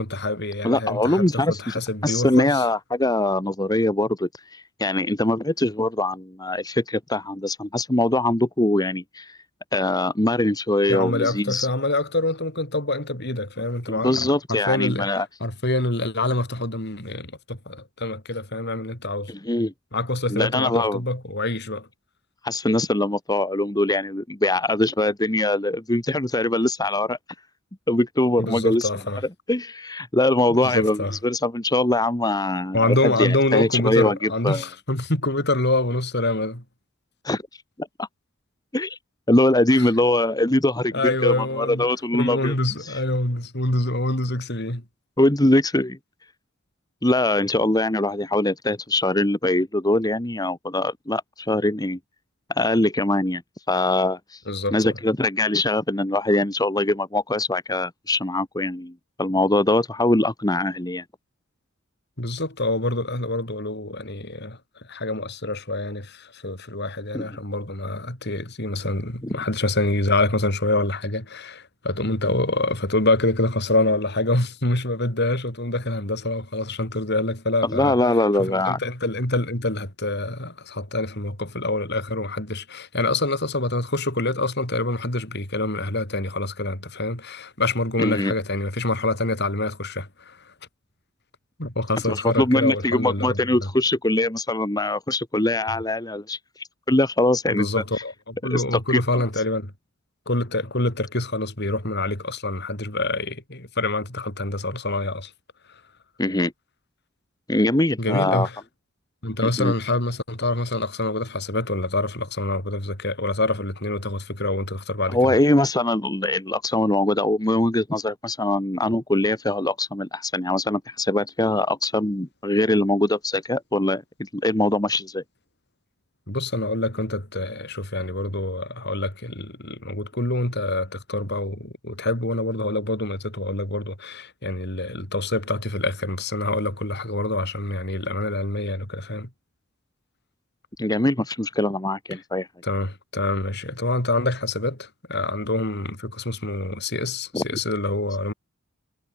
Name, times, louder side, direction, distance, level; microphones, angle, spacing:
voice 1, 0.0-2.6 10.9-19.3 19.9-21.9 28.4-29.2 30.6-31.2 32.7-36.6 39.7-39.9 40.9-41.9 42.1-44.8 54.5-54.9 62.2-64.6 64.9-77.9 78.4-90.5 91.6-93.7 97.5-99.7 100.3-105.3 108.0-108.6 109.2-115.2 126.3-139.3 142.6-148.3, left 2 dB, 55° left, 6.7 m, -26 dB
voice 2, 0.6-9.4 9.7-11.7 14.0-15.3 19.3-19.7 20.3-21.0 22.4-27.2 27.9-28.9 29.5-34.6 37.2-37.4 37.8-38.1 38.7-39.0 39.3-40.9 41.2-42.5 42.8-43.0 45.2-46.0 47.0-52.0 52.5-53.4 53.7-54.4 54.7-58.9 59.2-61.0 67.1-67.2 77.7-78.8 88.0-88.3 92.1-97.7 98.5-99.0 106.2-106.5 107.5-108.5 109.6-109.7 115.1-125.2 140.8-142.5 147.3-147.4, left 1 dB, 20° left, 1.8 m, -22 dB
head